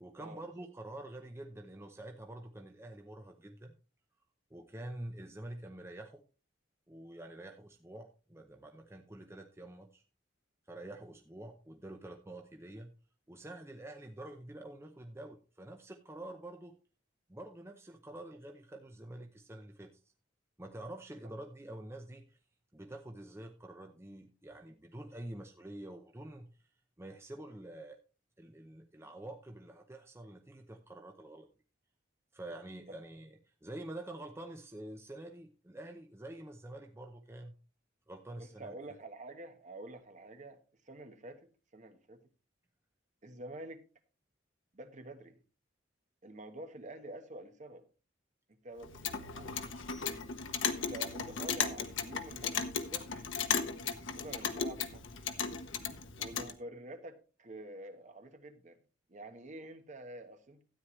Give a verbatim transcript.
وكان اه. برضه قرار غبي جدا، لانه ساعتها برضه كان الاهلي مرهق جدا، وكان الزمالك كان مريحه، ويعني ريحه اسبوع بعد بعد ما كان كل ثلاث ايام ماتش، فريحه اسبوع واداله ثلاث نقط هديه، وساعد الاهلي بدرجه كبيره قوي انه ياخد الدوري. فنفس القرار برضه برضه نفس القرار الغبي خده الزمالك السنه اللي فاتت. ما تعرفش الادارات دي او الناس دي بتاخد ازاي القرارات دي، يعني بدون اي مسؤوليه وبدون ما يحسبوا ال- ال- ال- العواقب اللي هتحصل نتيجه القرارات الغلط دي. فيعني يعني زي ما ده كان غلطان الس- السنه دي الاهلي، زي ما الزمالك برضه كان غلطان بص السنه اللي هقول لك فاتت. على حاجه هقول لك على حاجه السنه اللي فاتت السنه اللي فاتت الزمالك بدري بدري. الموضوع في الاهلي اسوأ لسبب. انت انت متطلع على اليوم المصري كده، كده انا بتكلم على المصري، ومبرراتك آه، عبيطه جدا. يعني ايه انت؟ اصل انت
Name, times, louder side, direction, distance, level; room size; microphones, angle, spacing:
voice 1, 0.0-3.8 4.5-6.2 6.9-10.0 10.7-12.9 13.3-16.8 17.3-20.0 20.6-22.4 22.7-26.7 27.0-28.0 28.4-31.5 32.3-37.6 38.1-38.7 50.1-50.3 55.9-56.1, right 1 dB, 15° right, 0.7 m, -47 dB
voice 2, 38.4-40.6 40.8-41.4 41.7-42.2 43.2-43.8 44.7-45.4 46.2-47.8 48.6-49.6 50.7-53.3 54.1-55.3 56.2-58.8 59.1-60.6, right 2 dB, 40° right, 1.3 m, -48 dB
Clock, 48.8-56.5, left 6 dB, 90° left, 1.0 m, -36 dB
13.0 x 9.2 x 3.1 m
head